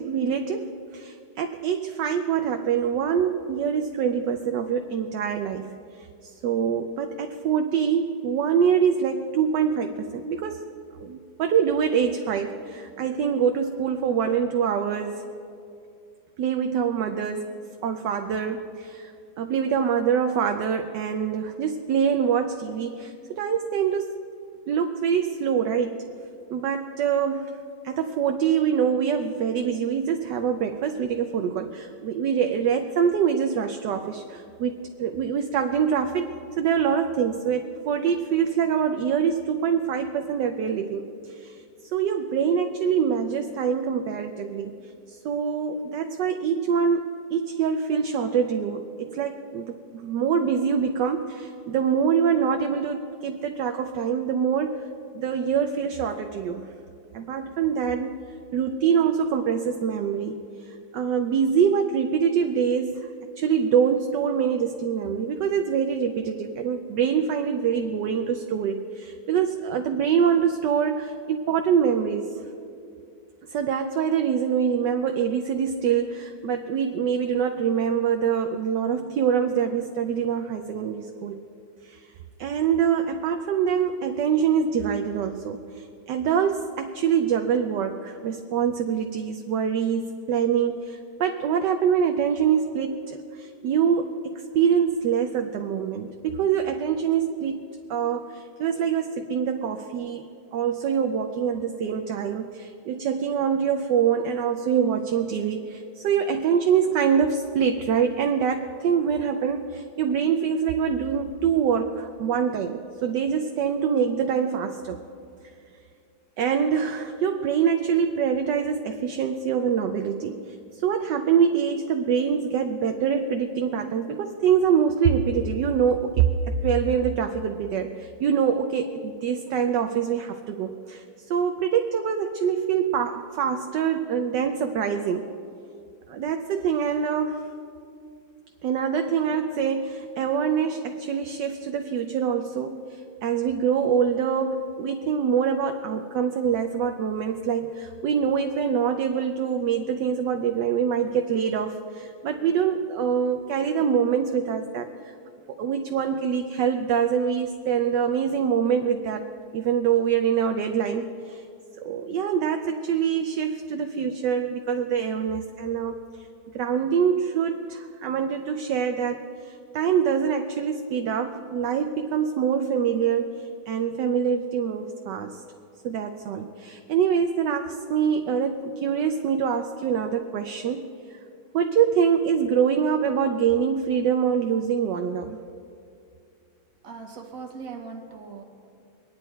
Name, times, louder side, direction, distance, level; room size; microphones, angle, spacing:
voice 1, 0.0-5.7 6.2-10.6 11.0-15.1 16.4-17.5 17.8-19.1 19.4-24.2 24.7-26.1 26.5-27.5 27.8-41.6 41.9-44.7 45.1-54.9 55.1-56.7 57.1-58.1 58.5-60.4 60.6-63.1 63.4-72.3 73.5-81.4 81.8-82.0 82.4-97.6 97.9-100.2 100.5-115.0 116.4-120.5 120.8-131.0 131.3-135.3 136.1-137.5 138.6-154.9 155.6-159.2 159.5-161.4 161.8-165.9 166.5-173.3 173.7-175.4 175.8-180.9 181.5-185.4, right 7 dB, 70° right, 1.2 m, -25 dB
voice 2, 186.8-188.4, right 5 dB, 45° right, 1.5 m, -39 dB
23.5 x 10.0 x 4.5 m
omnidirectional pair, 2.2 m